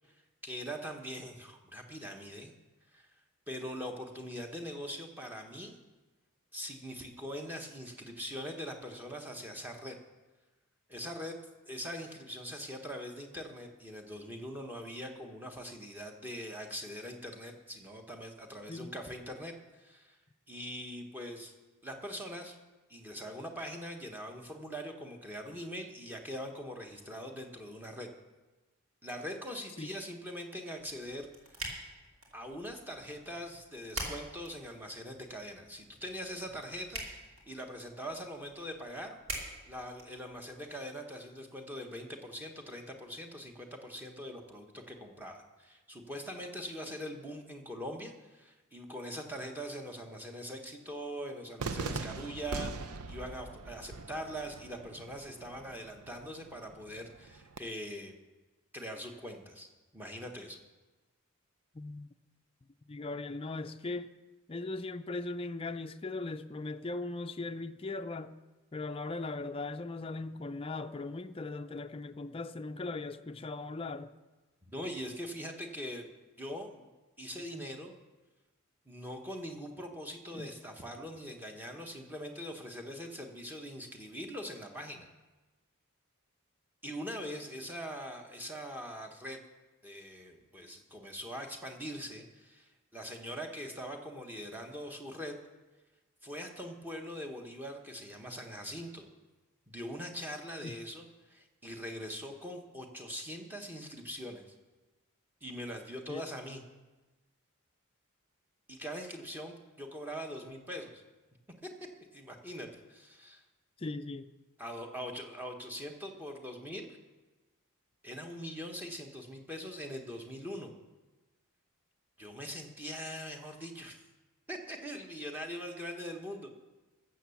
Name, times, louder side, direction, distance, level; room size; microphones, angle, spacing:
voice 1, 0.4-2.5 2.9-3.1 3.5-5.8 6.5-10.0 10.9-11.4 11.7-19.5 19.8-20.2 20.5-21.5 21.8-22.6 22.9-28.1 29.0-31.6 32.3-37.0 37.5-39.2 39.7-58.2 58.7-60.6 74.7-76.1 76.4-76.9 77.2-78.0 78.8-85.1 86.8-89.4 89.8-95.3 96.2-99.1 99.7-104.4 105.4-106.6 108.7-111.0 112.1-113.4 114.6-117.0 118.0-120.7 122.2-124.0 124.5-126.5, equal, 10° right, 1.2 m, -42 dB
sound 1, 30.8-40.8, right 2 dB, 60° right, 3.1 m, -46 dB
Cheering / Fireworks, 51.6-57.6, right 4 dB, 80° right, 0.7 m, -42 dB
voice 2, 61.7-62.1 62.9-64.1 64.5-68.3 68.7-74.1 77.5-77.7 80.3-80.5 100.6-100.7 106.1-106.2 113.8-114.3, left 3 dB, 25° left, 0.4 m, -39 dB
13.5 x 7.8 x 7.0 m
head